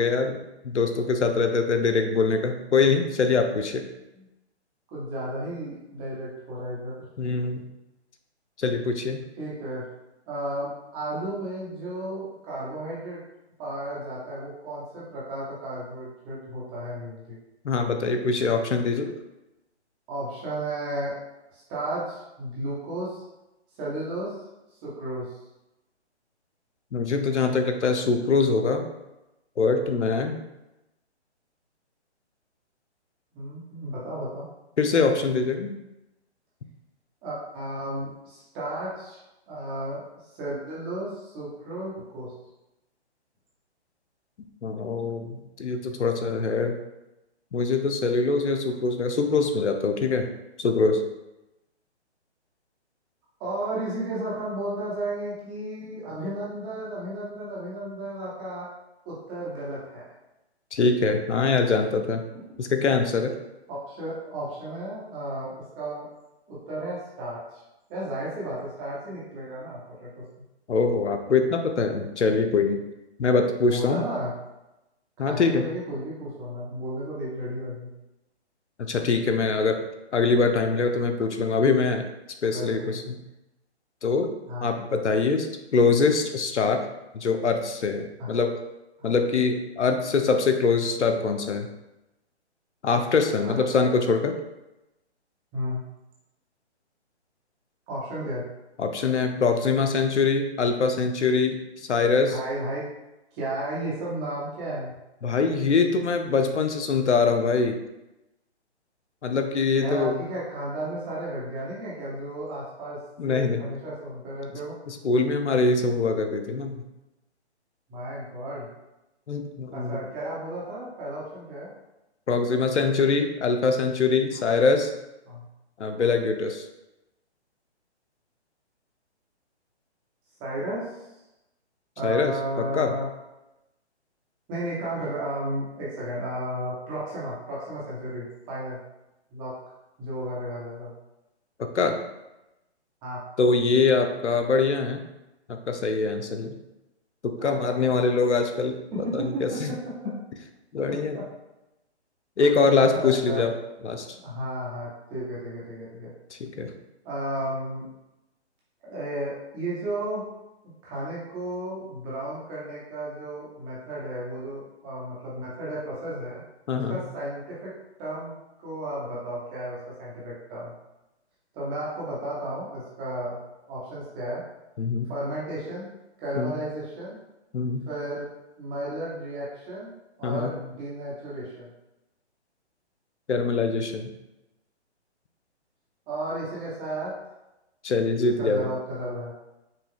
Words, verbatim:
यार, दोस्तों के साथ रहते थे डायरेक्ट बोलने का। कोई नहीं, चलिए आप पूछिए। कुछ ज़्यादा ही डायरेक्ट हो रहा है इधर। हुँ, चलिए पूछिए। ठीक है। अ, आलू में जो कार्बोहाइड्रेट पाया जाता है वो कौन से प्रकार का कार्बोहाइड्रेट होता है मेनली? हाँ, बताइए, पूछिए, ऑप्शन दीजिए। ऑप्शन है स्टार्च, ग्लूकोज, सेलुलोज, सुक्रोज। मुझे तो जहाँ तक लगता है सुक्रोज होगा, बट मैं हम्म, बताओ बताओ। फिर से ऑप्शन दीजिए। Starch, cellulose, sucrose, glucose. तो ये तो थोड़ा सा है, मुझे तो सेल्यूलोज या सुक्रोज का सुक्रोज में जाता हूँ। ठीक है, सुक्रोज। और इसी के साथ हम बोलना चाहेंगे कि अभिनंदन अभिनंदन अभिनंदन, आपका उत्तर गलत है। ठीक है, हाँ यार, जानता था। इसका क्या आंसर है? ऑप्शन ऑप्शन है अ, इसका उत्तर है स्टार्च। यार जाहिर सी बात है, स्टार्च ही निकलेगा ना पोटैटो से। ओह, आपको इतना पता है, चलिए कोई नहीं, मैं बत पूछता बोला हूँ। ना, हाँ खाने ठीक को है। लेके कोई भी पूछ लो ना, बोलने तो रेडी बनी है। अच्छा ठीक है, मैं अगर अगली बार टाइम लगा तो मैं पूछ लूंगा, अभी मैं स्पेशली अरे कुछ। तो हाँ आप बताइए, क्लोजेस्ट स्टार जो अर्थ से है, हाँ मतलब मतलब कि अर्थ से सबसे क्लोज स्टार कौन सा है आफ्टर सन, मतलब हाँ। सन को छोड़कर? हम्म ऑप्शन क्या है? ऑप्शन है Proxima Centauri, alpha century, Cyrus. भाई भाई, क्या है ये सब, नाम क्या है? भाई ये तो मैं बचपन से सुनता आ रहा हूँ भाई, मतलब कि ये तो। यार आपके क्या खानदान में सारे वैज्ञानिक हैं क्या, जो आसपास से नहीं नहीं, हमेशा सुनते रहते हो? स्कूल में हमारे ये सब हुआ करते थे ना। My God. अच्छा क्या बोला था, पहला ऑप्शन क्या है? Proxima Centauri, alpha century, Cyrus, हाँ, बेलाग्यूटस। साइरस। साइरस पक्का? नहीं नहीं, काम कर um, एक second. Proxima Proxima Centauri final lock, जो होगा लगा जाएगा। पक्का? हाँ। तो ये आपका बढ़िया है, आपका सही है आंसर ये। तुक्का मारने वाले लोग आजकल पता नहीं कैसे। बढ़िया। एक और लास्ट पूछ लीजिए अच्छा। आप, लास्ट। हाँ हाँ, ठीक है ठीक है ठीक है ठीक है। ठीक है। अम, ए, ये जो खाने को ब्राउन करने का जो मेथड है, वो जो अ, मतलब मेथड है, प्रोसेस है, हाँ हाँ। उसका साइंटिफिक टर्म को आप बताओ, क्या है उसका साइंटिफिक टर्म? तो मैं आपको बताता हूँ इसका ऑप्शंस क्या है। हम्म फर्मेंटेशन, हम्म कैरामलाइजेशन, हम्म, फिर माइलर्ड रिएक्शन, हाँ हाँ। और डीनेचुरेशन। कैरमलाइजेशन। और इसी के साथ चलिए, जीत इसका गया मैं। जवाब गलत है।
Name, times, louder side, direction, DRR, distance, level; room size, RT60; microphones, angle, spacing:
voice 1, 0.0-3.8 7.2-7.6 8.6-9.3 17.6-19.1 26.9-28.9 29.6-30.4 34.8-35.7 44.6-46.8 47.5-50.3 50.6-51.0 60.7-62.2 62.6-63.3 70.7-72.8 73.2-74.0 75.2-75.7 78.8-79.8 80.1-82.0 82.4-83.2 84.0-84.3 84.6-86.8 87.1-88.6 89.0-91.7 92.8-94.3 98.8-102.4 105.2-107.8 109.2-110.3 113.2-113.6 114.9-116.8 119.3-120.0 122.3-124.9 125.8-126.6 132.0-132.9 141.6-141.9 143.4-145.0 145.5-146.6 147.2-148.8 149.1-149.7 150.7-151.2 152.4-153.5 153.8-154.1 156.3-156.7 166.7-167.0 174.8-175.1 176.4-176.6 177.5-177.9 180.2-180.6 183.3-184.1 187.8-188.7, left 4 dB, 85° left, 5 dB, 0.8 m, -23 dB
voice 2, 4.9-7.1 9.4-9.9 10.3-13.2 13.6-17.4 20.1-21.2 21.5-23.2 23.8-24.4 24.8-25.4 33.3-34.4 37.2-39.2 39.5-40.0 40.3-42.3 53.4-58.7 59.0-60.1 63.7-66.1 66.5-67.6 67.9-70.4 73.6-74.3 75.2-77.9 82.5-83.0 84.5-84.7 88.2-88.3 89.0-89.1 93.4-93.6 95.5-95.8 97.9-98.5 102.3-102.9 103.3-105.0 109.8-113.0 113.3-114.7 117.9-118.7 119.7-121.7 124.3-124.5 125.3-125.4 126.0-126.1 130.4-130.9 132.0-133.1 134.5-138.8 139.3-139.6 140.0-140.9 143.0-143.3 147.4-147.8 148.9-150.1 150.9-151.0 152.4-153.5 154.1-156.1 157.0-157.8 158.8-160.3 160.8-166.4 166.7-167.7 168.0-168.3 168.6-170.7 171.5-173.4 173.7-174.4 175.1-175.9 176.2-177.1 177.9-178.3 178.6-179.9 180.2-181.7 186.1-187.1 188.4-189.3, right 1 dB, 15° right, -7 dB, 1.0 m, -33 dB
5.6 x 2.3 x 3.6 m, 0.95 s
hypercardioid pair, 155°, 34 cm